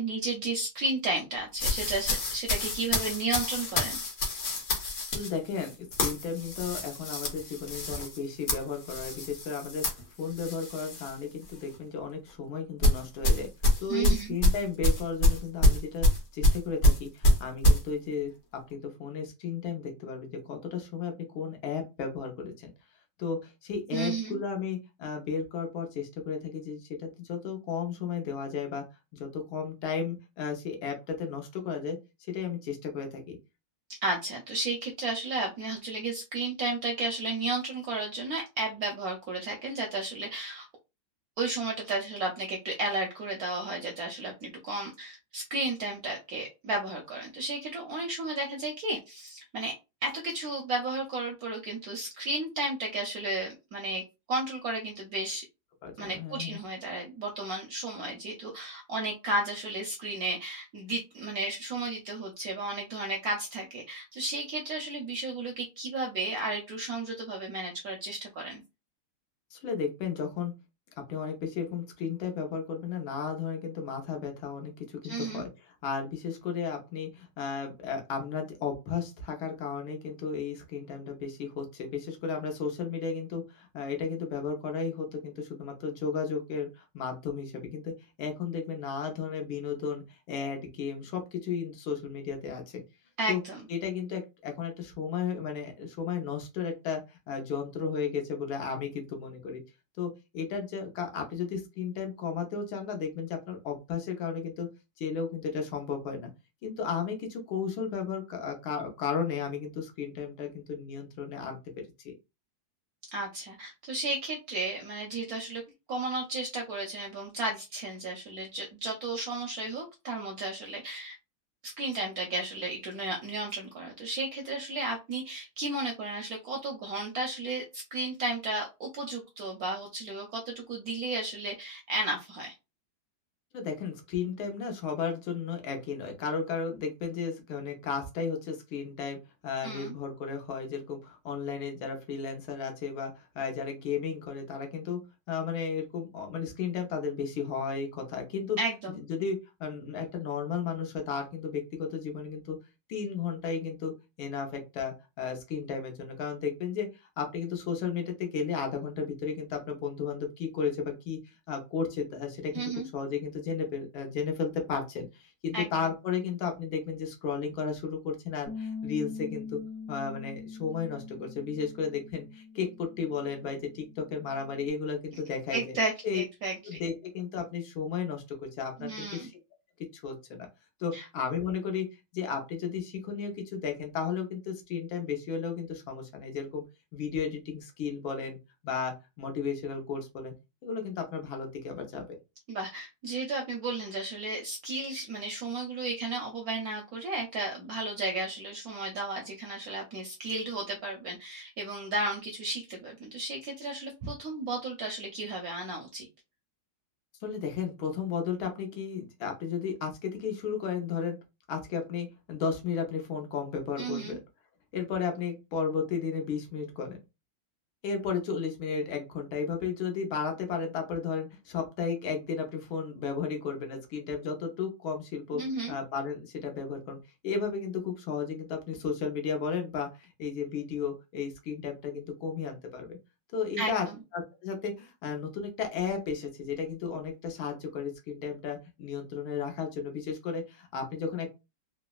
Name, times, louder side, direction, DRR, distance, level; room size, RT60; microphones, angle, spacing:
voice 1, 0.0-4.0 13.9-14.4 23.9-24.4 34.0-40.7 41.4-49.7 50.0-54.0 54.3-55.4 56.0-68.6 75.0-75.4 93.2-93.6 113.1-115.6 115.9-121.2 121.6-132.5 139.6-139.9 148.6-149.0 162.5-162.9 165.5-165.7 175.5-176.8 178.8-179.3 180.9-181.0 192.5-206.1 213.8-214.2 225.3-225.8 233.6-234.0, right 2 dB, 70° right, 2 dB, 0.8 m, -33 dB
sound 1, 1.5-11.2 11.5-11.8 12.8-17.8, left 1 dB, 55° left, 1.2 m, -26 dB
voice 2, 5.1-5.7 6.0-9.8 10.2-13.5 13.8-16.1 16.3-18.3 18.7-22.7 23.2-28.8 29.1-32.0 32.3-33.4 55.8-56.6 69.5-70.5 71.1-75.5 75.8-86.7 86.9-87.9 88.2-92.8 93.3-93.4 93.7-99.6 100.0-104.7 105.0-106.3 106.6-112.1 133.5-139.2 139.4-145.0 145.3-148.6 148.9-152.6 152.9-153.9 154.2-156.9 157.2-161.2 161.5-162.6 162.9-169.6 169.9-175.8 176.0-176.2 176.7-179.3 179.9-180.4 180.8-181.9 182.1-186.6 186.9-188.4 188.6-190.3 190.6-192.1 207.2-211.2 211.5-214.2 214.7-217.0 217.8-225.4 225.7-227.0 227.2-233.0 233.3-233.9 234.1-241.3, left 6 dB, 85° left, 3 dB, 1.6 m, -34 dB
Bass guitar, 168.5-174.7, left 5 dB, 40° right, 0.5 m, -43 dB
3.7 x 2.0 x 2.3 m, 0.26 s
omnidirectional pair, 2.2 m